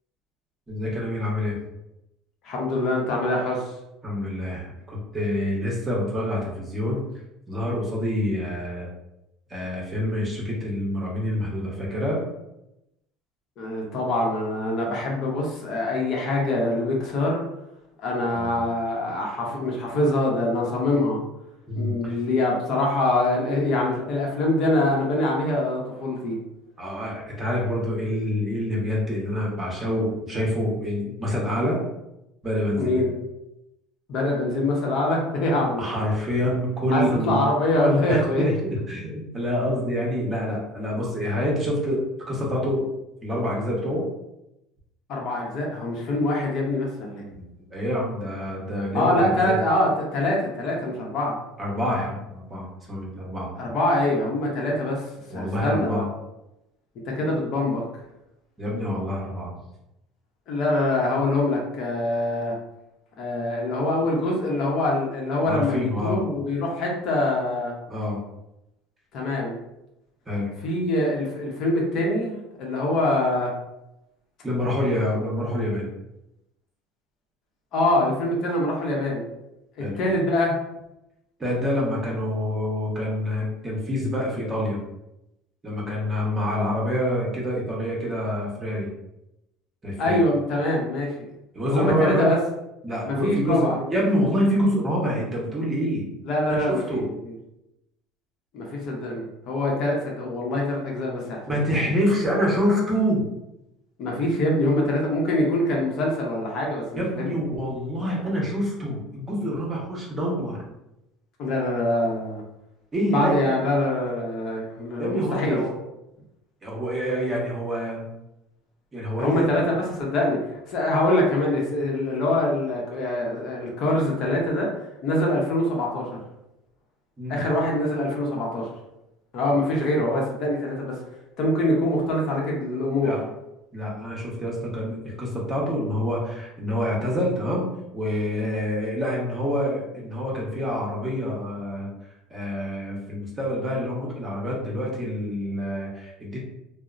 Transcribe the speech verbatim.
ازيك يا نبيل عامل ايه؟ الحمد لله. انت عامل ايه يا حس؟ الحمد لله. كنت لسه بتفرج على التلفزيون، ظهر قصادي آه، آه، فيلم شركة المرعبين المحدودة، فاكرها؟ آه، طبعا انا أنا بحب بص آه، اي حاجه لبيكسار. انا حافظ مش حافظها، ده انا صممها. مم. م، ليها بصراحه ال- يعني ال- الافلام دي انا انا باني عليها طفولتي. اه، انت عارف برضو ايه ال- إيه اللي بجد اللي انا بعشقه وشايفه يعني مثل اعلى؟ بدأ بنزين. مين؟ بدأ بنزين مثل اعلى ايه يا عم ده؟ حرفيا عايز تطلع كل عربيه ولا ايه يا اخويا؟ لا قصدي يعني، لا لا لا، بص يعني انت شفت القصة بتاعته في الاربع اجزاء بتوعه؟ اربع اجزاء؟ هو مش فيلم واحد يا ابني بس ولا ايه؟ ايه يا عم، ده ده اه جامد لا، تلات ازاي؟ اه ت- تلاتة تلاتة مش اربعة. أربعة يا عم، أربعة، اسمع مني أربعة. اربعة ايه؟ هم تلاتة بس، س- والله استنى. أربعة. انت كده بتبمبك. يا ابني والله أربعة. لا لا لا، هقولهم لك. آه آه اللي هو اول جزء، اللي هو اللي هو لما عارفينه اه. بيتوه وبيروح حتة. اه. تمام. حلو. في الف الفيلم التاني اللي هو لما راحوا اليا... لما راحوا اليابان. اه الفيلم التاني لما راحوا اليابان. حلو. التالت بقى. ده ده لما كانوا كان كان في سباق في إيطاليا، لما كان مع العربية كده إيطالية كده فراري. في ايوه تمام ماشي. الجزء هما الرابع التلاتة بقى. بس. لا، جو- في مفيش جزء رابع. يا ابني، والله في جزء رابع، انت بتقول ايه؟ لا لا انا لا لا، مفيش شفته. مفيش مفيش صدقني، هو تلات صد... والله تلات اجزاء بس يا ما حسين. تحلفش، انا شفته. مفيش يا ابني، هما تلاتة. ممكن يكون كان مسلسل ولا حاجة بس يا مش ابني فيلم. والله انا شفته الجزء الرابع، خش دور. لا لا لا. ايه؟ لا بعد يا يعني ابني. لا لا لا, لا, يا لا ابني هو انت مستحيل. هو هو يعني هو يعني هو هما ايه؟ ثلاثة بس صدقني. س- هقول لك كمان الس- اللي هو ال- آه، الكارز ثلاثة ده نزل ألفين وسبعتاشر. مم. آخر واحد نزل ألفين وسبعتاشر. اه مفيش غيره، هو صدقني ثلاثة بس. انت ممكن يكون مختلط عليك لا الأمور. لا، انا شفت يا اسطى، كان القصه بتاعته ان هو ان هو اعتزل تمام، ولا ان هو ان هو كان فيها عربيه آه، آه، في المستقبل بقى، اللي هم العربيات دلوقتي ال-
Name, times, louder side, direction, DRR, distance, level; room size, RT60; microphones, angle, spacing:
voice 1, 0.7-1.6 4.0-7.0 7.5-8.9 9.5-12.2 18.3-18.6 21.7-21.9 26.8-31.8 32.4-33.0 35.8-37.5 38.1-42.0 42.3-42.9 43.2-44.0 47.7-49.6 51.6-53.5 55.3-56.1 58.6-59.5 65.4-66.2 67.9-68.2 70.3-70.5 74.4-75.9 79.8-80.0 81.4-84.8 85.6-88.9 89.8-90.2 91.5-92.4 92.8-96.0 96.5-97.0 101.5-103.2 107.0-110.6 112.9-113.6 115.0-115.8 116.6-118.1 118.9-119.5 127.2-127.4 133.0-133.2 133.7-137.7 137.9-141.9 142.3-146.4, equal, 20° right, -3 dB, 0.8 m, -26 dB
voice 2, 2.4-3.7 13.6-17.4 18.0-21.2 21.7-26.4 32.8-33.1 34.1-35.8 36.9-38.4 45.1-47.2 48.9-51.4 53.6-55.1 55.3-56.0 57.1-57.8 60.5-62.5 63.2-67.7 69.1-69.6 70.6-73.5 77.7-79.3 80.0-80.5 90.0-91.1 91.7-92.4 93.1-93.8 96.3-97.3 98.5-101.6 104.0-107.4 111.4-112.4 113.1-115.6 119.2-120.4 120.7-124.7 125.0-126.0 127.3-128.7 129.3-130.9 131.4-133.1, left 1 dB, 55° left, -1 dB, 0.7 m, -24 dB
2.8 x 2.0 x 2.4 m, 0.88 s
supercardioid pair, 120°, 0 cm